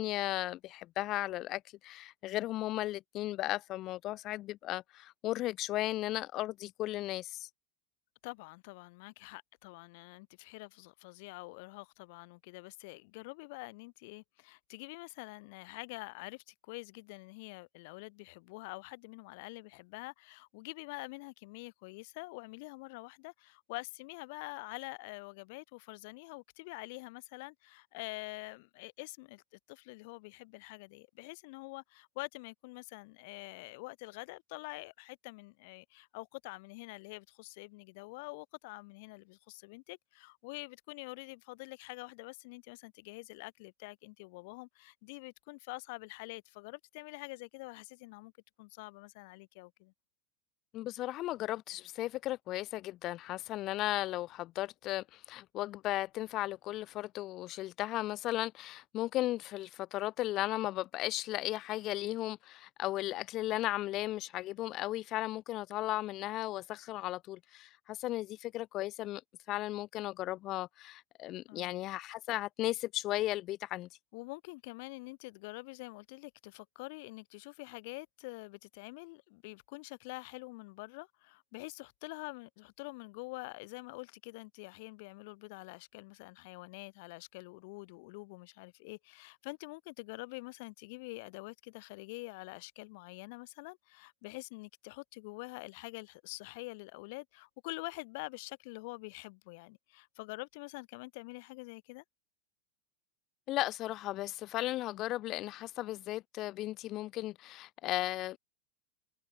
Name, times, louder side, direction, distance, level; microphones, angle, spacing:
voice 1, 0.0-7.5 50.7-69.2 69.5-74.0 103.5-108.4, left 16 dB, 35° left, 0.4 m, -36 dB
voice 2, 8.2-48.3 48.6-49.9 71.5-71.7 74.1-102.0, left 26 dB, 55° left, 2.0 m, -46 dB
supercardioid pair, 150°, 0 cm